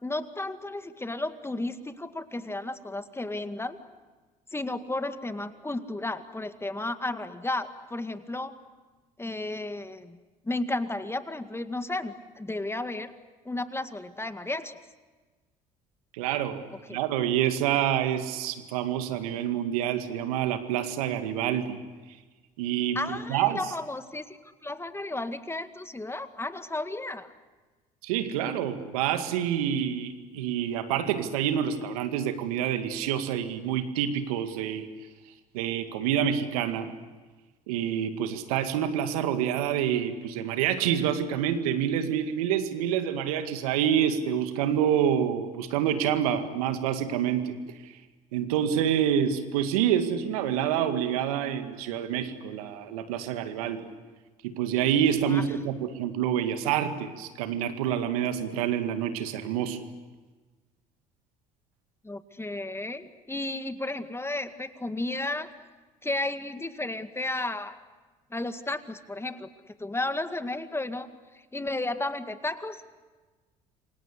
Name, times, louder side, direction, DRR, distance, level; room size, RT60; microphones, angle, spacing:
voice 1, 0.0-3.8 4.5-8.5 9.2-10.2 10.4-13.1 13.5-14.8 16.9-17.0 23.0-27.3 55.3-55.4 62.0-65.5 66.0-67.8 68.3-69.5 69.8-71.1 71.3-72.9, left 2 dB, 15° left, 9 dB, 2.0 m, -33 dB
voice 2, 16.1-16.6 16.9-21.8 22.6-23.0 23.3-23.6 28.0-34.9 35.5-36.9 37.7-47.6 48.3-53.9 54.4-59.8, right 9 dB, 75° right, 8 dB, 2.1 m, -27 dB
28.0 x 25.0 x 8.3 m, 1.3 s
hypercardioid pair, 60°, 19 cm